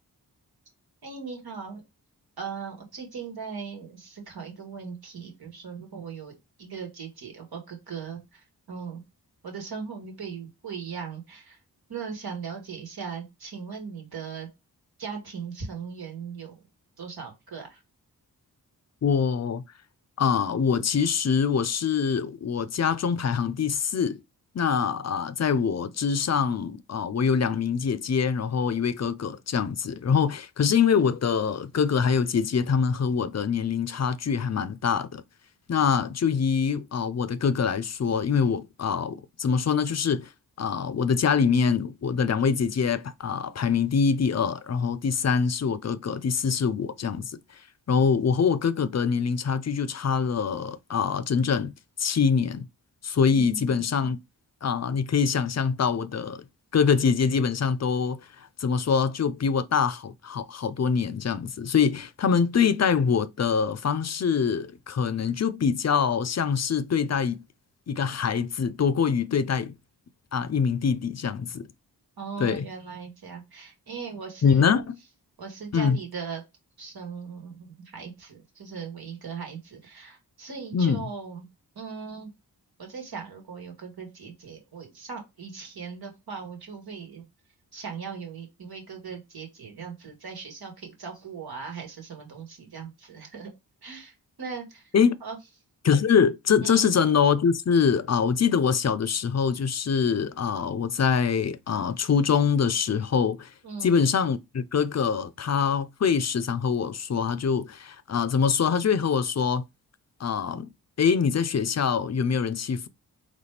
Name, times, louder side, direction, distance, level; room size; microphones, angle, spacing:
voice 1, 1.0-1.8 2.4-9.0 9.4-11.6 11.9-14.5 15.0-16.6 17.0-17.8 53.3-53.8 72.2-74.7 75.4-76.4 76.8-81.5 81.8-82.3 82.8-87.3 87.7-93.5 93.8-94.9 95.2-95.4 96.6-96.9 103.6-104.0, right 6 dB, 75° right, 1.8 m, -39 dB
voice 2, 19.0-19.6 20.2-24.2 24.5-35.2 35.7-40.3 40.6-47.4 47.9-51.7 52.0-52.6 53.0-54.2 54.6-56.4 56.7-58.2 58.6-67.4 67.9-69.7 70.3-71.7 72.4-72.6 74.4-75.0 75.7-76.0 80.7-81.1 94.9-95.2 95.8-103.5 103.8-109.6 110.2-110.7 111.0-112.9, left 6 dB, 45° left, 0.5 m, -24 dB
4.1 x 3.1 x 3.3 m
wide cardioid pair, 85°, 38 cm